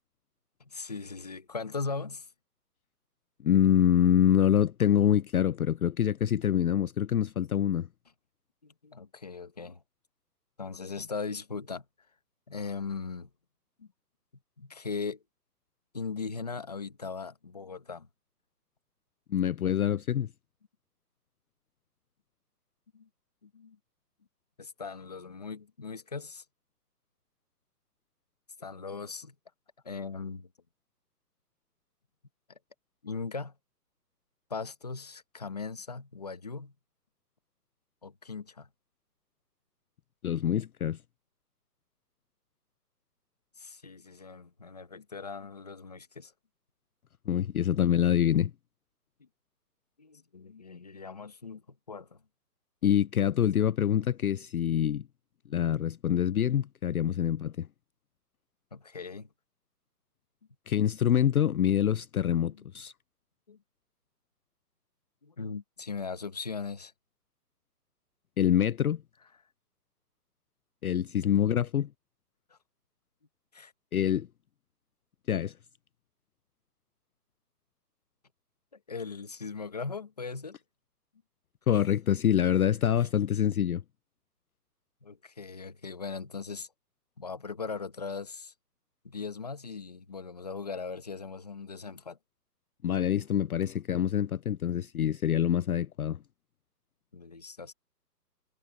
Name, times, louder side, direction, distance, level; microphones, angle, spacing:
voice 1, 0.6-2.3 8.6-9.8 10.6-11.8 12.5-13.3 13.8-13.9 14.6-15.2 15.9-18.1 22.9-23.1 23.4-23.8 24.6-26.4 28.6-29.3 29.8-30.5 32.5-32.6 33.0-33.6 34.5-36.7 38.0-38.7 43.6-46.3 49.2-49.3 50.0-52.2 58.7-59.3 62.4-62.7 63.5-63.6 65.2-66.9 72.5-72.6 73.5-73.7 78.9-80.6 81.7-81.8 83.0-83.1 85.0-86.7 87.2-88.5 89.0-92.2 97.1-97.7, left 4 dB, 25° left, 1.0 m, -39 dB
voice 2, 3.4-7.9 19.3-20.3 40.2-41.0 47.3-48.5 52.8-55.0 55.5-57.7 60.7-62.9 68.4-69.0 70.8-71.9 73.9-74.3 75.3-75.5 81.7-83.8 92.8-96.2, left 10 dB, 60° left, 0.5 m, -25 dB
hypercardioid pair, 180°, 49 cm